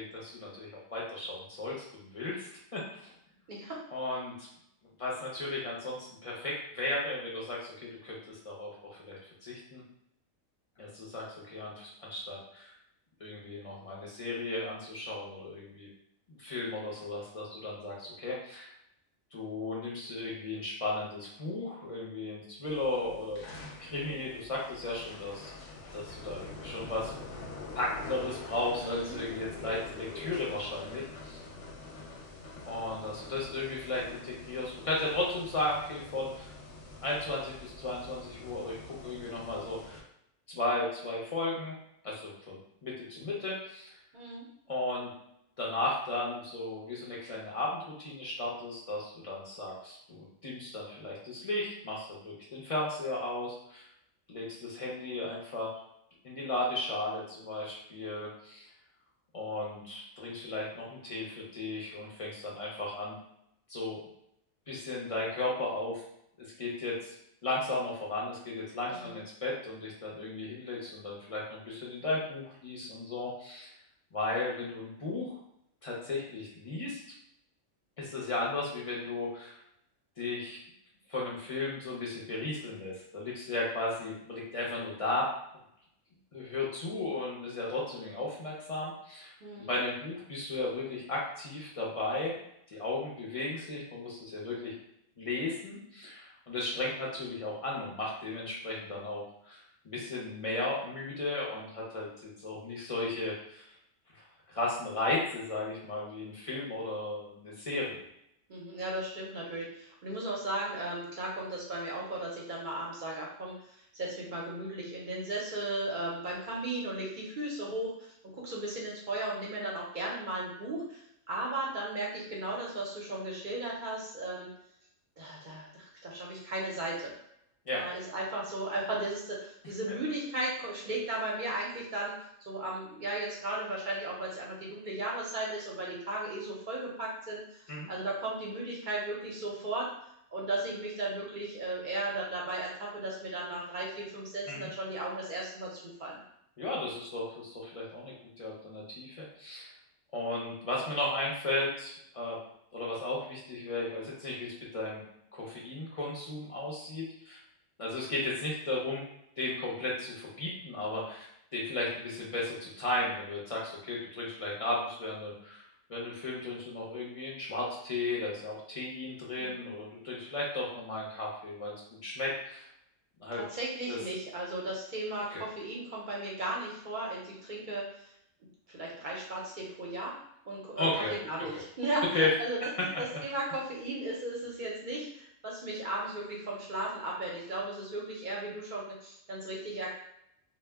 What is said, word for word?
dass du natürlich auch weiterschauen sollst und willst. Ja. Und was natürlich ansonsten perfekt wäre, wenn du sagst: „Okay, du könntest darauf auch vielleicht verzichten.“ Dass du sagst: „Okay, an anstatt irgendwie noch mal 'ne Serie anzuschauen oder irgendwie 'n Film oder so was“, dass du dann sagst: „Okay, du nimmst dir irgendwie 'n spannendes Buch, irgendwie 'n Thriller oder 'n Krimi.“ Du sagtest ja schon, dass dass du da irgendwie schon was Packenderes brauchst als irgendwie jetzt leichte Lektüre wahrscheinlich. Und dass du das irgendwie vielleicht integrierst. Du kannst ja trotzdem sagen: „Okay, von einundzwanzig bis zweiundzwanzig Uhr oder ich gucke irgendwie noch mal so zwei zwei Folgen, also von Mitte zu Mitte.“ Mhm. Und danach dann so wie so 'ne kleine Abendroutine startest, dass du dann sagst, du dimmst dann vielleicht das Licht, machst dann wirklich den Fernseher aus, legst das Handy einfach in die Ladeschale zum Beispiel und trinkst vielleicht noch 'n Tee für dich und fängst dann einfach an, so bisschen deinen Körper auf es geht jetzt langsamer voran, es geht jetzt langsam Mhm. ins Bett und dich dann irgendwie hinlegst und dann vielleicht noch 'n bisschen in dein Buch liest und so. Weil wenn du 'n Buch tatsächlich liest, ist das ja anders, wie wenn du dich von 'nem Film so 'n bisschen berieseln lässt. Da liegst du ja quasi man liegt einfach nur da und hört zu und ist ja trotzdem irgendwie aufmerksam. Und bei Mhm. 'nem Buch bist du ja wirklich aktiv dabei, die Augen bewegen sich, man muss das ja wirklich lesen und das strengt natürlich auch an und macht dementsprechend dann auch 'n bisschen mehr müde und hat halt jetzt auch nicht solche krassen Reize, sage ich mal, wie 'n Film oder 'ne Serie. Mhm, ja, das stimmt natürlich. Und ich muss auch sagen, ähm, klar kommt das bei mir auch vor, dass ich dann mal abends sage: „Ach komm, setze mich mal gemütlich in den Sessel, ähm, beim Kamin und lege die Füße hoch und gucke so 'n bisschen ins Feuer und nehme mir dann auch gerne mal 'n Buch.“ Aber dann merke ich genau das, was du schon geschildert hast, ähm, da da da da schaffe ich keine Seite. Ja. Da ist einfach so einfach dieses äh, diese Müdigkeit ko schlägt da bei mir eigentlich dann so am ja, jetzt grade wahrscheinlich auch, weil's einfach die dunkle Jahreszeit ist und weil die Tage eh so vollgepackt sind. Mhm. Also, da kommt die Müdigkeit wirklich sofort und dass ich mich dann wirklich, äh, eher dann dabei ertappe, dass mir dann nach drei, vier, fünf Sätzen Mhm. dann schon die Augen das erste Mal zufallen. Ja, das ist doch ist doch vielleicht auch 'ne gute Alternative. Und was mir noch einfällt, äh, oder was auch wichtig wäre, ich weiß jetzt nicht, wie's mit deinem Koffeinkonsum aussieht. Also, es geht jetzt nicht darum, den komplett zu verbieten, aber den vielleicht 'n bisschen besser zu timen. Wenn du jetzt sagst, okay, du trinkst vielleicht abends während dem während dem Film trinkst du noch irgendwie 'n Schwarztee, da ist ja auch Tein drin, oder du trinkst vielleicht doch noch mal 'n Kaffee, weil's gut schmeckt. Halt Tatsächlich das nicht. Also, das Thema okay. Koffein kommt bei mir gar nicht vor. Also, ich trinke vielleicht drei Schwarztee pro Jahr und Ko äh, Okay, Kaffee gar okay. nicht. Ja, Okay. also, das das Thema Koffein ist ist es jetzt nicht, was mich abends wirklich vom Schlafen abhält. Ich glaube, es ist wirklich eher, wie du schon g ganz richtig er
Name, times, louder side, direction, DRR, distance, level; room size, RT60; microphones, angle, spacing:
voice 1, 0.0-3.1 3.9-4.5 5.0-9.8 10.8-12.7 13.2-15.9 16.3-18.7 19.3-23.5 23.8-25.5 25.9-27.1 27.7-31.4 32.7-36.5 37.0-40.0 40.5-41.7 42.0-43.9 44.7-45.1 45.6-53.9 54.3-55.7 56.2-58.7 59.3-63.1 63.7-64.0 64.7-66.0 66.4-67.1 67.4-73.7 74.1-75.4 75.8-77.0 78.0-79.6 80.2-80.6 81.1-85.3 86.3-89.3 89.6-92.3 92.7-94.7 95.2-99.6 99.8-103.6 104.1-108.1 127.7-127.8 137.7-137.9 144.5-144.7 146.6-149.7 150.1-152.4 152.7-155.0 155.3-157.4 157.8-159.0 159.4-165.6 165.9-172.7 173.2-173.5 173.9-174.0 175.3-175.4 180.8-181.1 181.5-181.6 182.0-182.3 183.1-183.2, left 2 dB, 50° left, -4 dB, 0.4 m, -35 dB
voice 2, 3.5-3.8 28.7-29.2 44.1-44.5 68.9-69.2 89.4-89.7 108.5-124.5 125.2-127.1 127.7-139.9 140.3-146.2 169.3-169.8 173.4-178.1 178.7-180.1 180.5-180.9 181.2-190.0, right 1 dB, 55° right, -3 dB, 0.6 m, -36 dB
Church Organ On A, 22.7-40.0, left 3 dB, 65° left, 0.8 m, -46 dB
2.1 x 2.1 x 3.3 m, 0.73 s
omnidirectional pair, 1.3 m